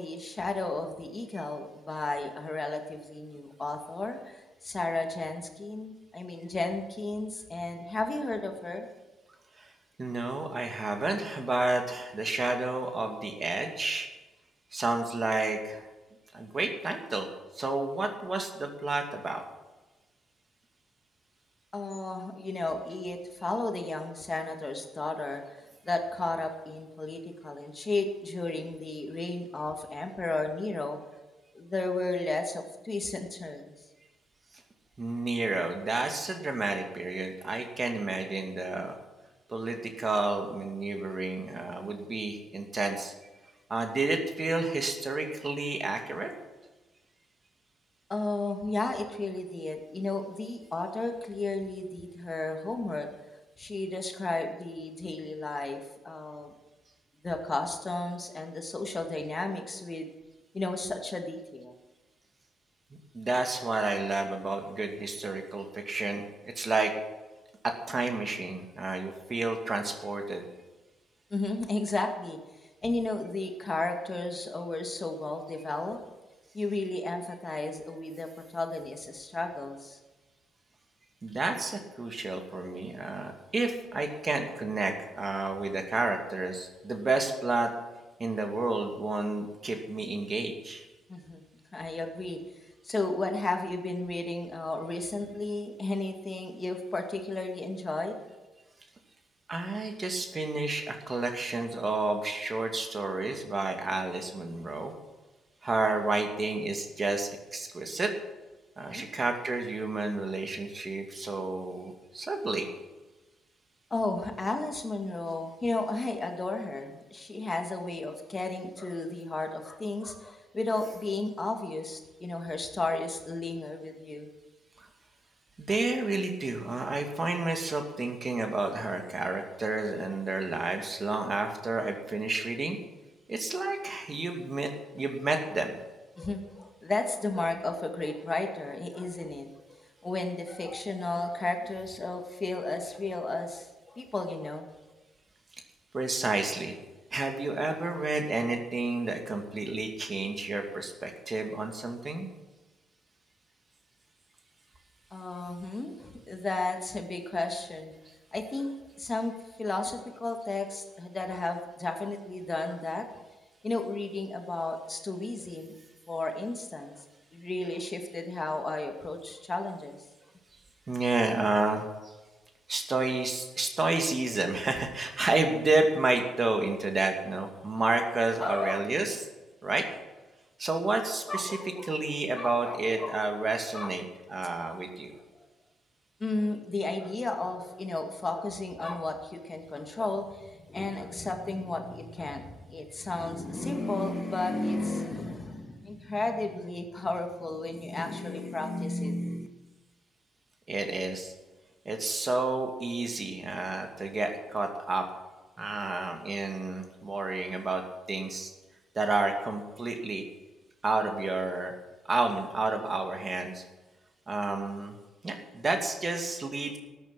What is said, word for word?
The Shadow of the Eagle by a relatively new author, Sarah Jenkins. I mean Jenkins. And have you heard of her? No, I haven't, but The Shadow of the Edge sounds like a great title. So, what was the plot about? Uh, you know, it followed a young senator's daughter that caught up in political intrigue during the reign of Emperor Nero. There were lots of twists and turns. Nero, that's a dramatic period. I can imagine the political maneuvering uh, would be intense. Uh, did it feel historically accurate? Oh, yeah, it really did. You know, the author clearly did her homework. She described the daily life, uh, the customs, and the social dynamics with, you know, such a detail. That's what I love about good historical fiction. It's like a time machine. Uh, you feel transported. Hmm exactly. And, you know, the characters uh, were so well developed. You really empathize with the protagonist's struggles. That's uh, crucial for me. Uh, if I can't connect uh, with the characters, the best plot in the world won't keep me engaged. Mhm. I agree. So, what have you been reading uh, recently? Anything you've particularly enjoyed? I just finished a collection of short stories by Alice Munro. Her writing is just exquisite. Uh, she captures human relationships so subtly. Oh, Alice Munro. You know, I adore her. She has a way of getting to the heart of things without being obvious. You know, her stories linger with you. They really do. Uh, I find myself thinking about her characters and their lives long after I finish reading. It's like you've met, you've met them. That's the mark of a great writer, i- isn't it? When the fictional characters uh, feel as real as people you know. Precisely. Have you ever read anything that completely changed your perspective on something? Um, that's a big question. I think some philosophical texts that have definitely done that, you know, reading about Stoicism, for instance, really shifted how I approach challenges. Yeah, uh, Stoic- Stoicism. I've dipped my toe into that now. Marcus Aurelius, right? So, what specifically about it uh, resonate uh, with you? Mm, the idea of, you know, focusing on what you can control and accepting what you can't. It sounds simple, but it's incredibly powerful when you actually practice it. It is. It's so easy uh, to get caught up um, in worrying about things that are completely out of your out, out of our hands. Um, yeah, that's just lead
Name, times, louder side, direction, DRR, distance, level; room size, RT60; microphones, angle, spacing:
voice 1, 0.0-8.9 21.7-31.0 31.5-33.7 48.1-53.1 53.6-56.5 57.2-60.1 60.5-61.8 71.3-72.4 72.8-76.0 76.5-80.0 91.1-91.4 91.7-92.4 92.8-98.2 108.8-109.1 113.9-124.3 136.2-144.7 155.1-157.9 158.3-158.7 159.0-163.1 163.6-165.7 166.1-167.0 167.3-170.0 178.4-178.8 181.3-181.9 182.4-183.2 183.7-183.9 186.2-199.5, left 2 dB, 30° left, 5 dB, 2.1 m, -33 dB
voice 2, 10.0-14.1 14.7-15.9 16.3-17.3 17.5-19.4 35.0-39.0 39.5-43.1 43.7-46.3 63.1-66.2 66.6-66.9 67.6-70.5 81.2-87.7 88.2-90.8 99.5-104.9 105.6-108.1 108.8-112.7 120.7-121.0 124.8-124.9 125.6-132.8 133.3-134.7 134.9-135.7 145.5-145.6 145.9-146.7 147.1-152.3 170.9-172.1 172.7-179.2 179.6-179.8 180.6-185.1 200.7-201.3 201.8-205.1 205.6-207.8 208.1-208.5 208.9-210.2 210.8-211.7 212.1-213.6 214.3-215.0 215.2-216.8, right 3 dB, 35° right, 4 dB, 2.5 m, -30 dB
13.5 x 9.3 x 7.6 m, 1.2 s
supercardioid pair, 55°, 0 cm